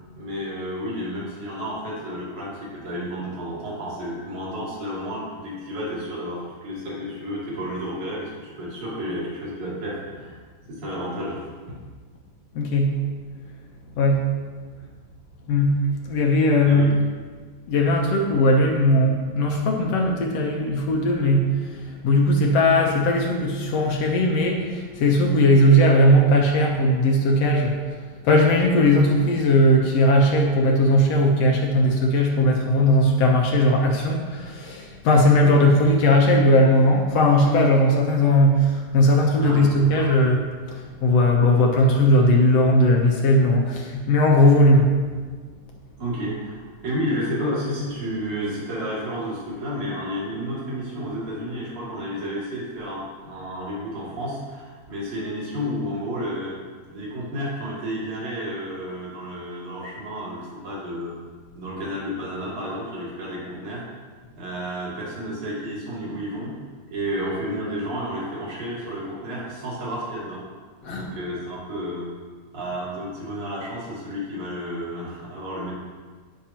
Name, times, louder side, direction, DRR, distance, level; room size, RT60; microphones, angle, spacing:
voice 1, 0.2-10.4 10.7-11.8 16.6-16.9 35.3-35.5 39.4-40.1 46.0-56.6 56.9-61.2 61.6-63.8 64.3-66.6 66.9-70.4 70.8-72.1 72.5-75.7, equal, 55° right, -7 dB, 3.9 m, -31 dB
voice 2, 12.5-12.9 14.0-14.3 15.5-15.7 16.1-16.9 17.7-21.6 22.0-27.7 28.2-40.4 40.7-44.9 70.8-71.1, left 1 dB, 65° left, 1 dB, 1.7 m, -18 dB
17.5 x 5.9 x 2.9 m, 1.5 s
omnidirectional pair, 3.7 m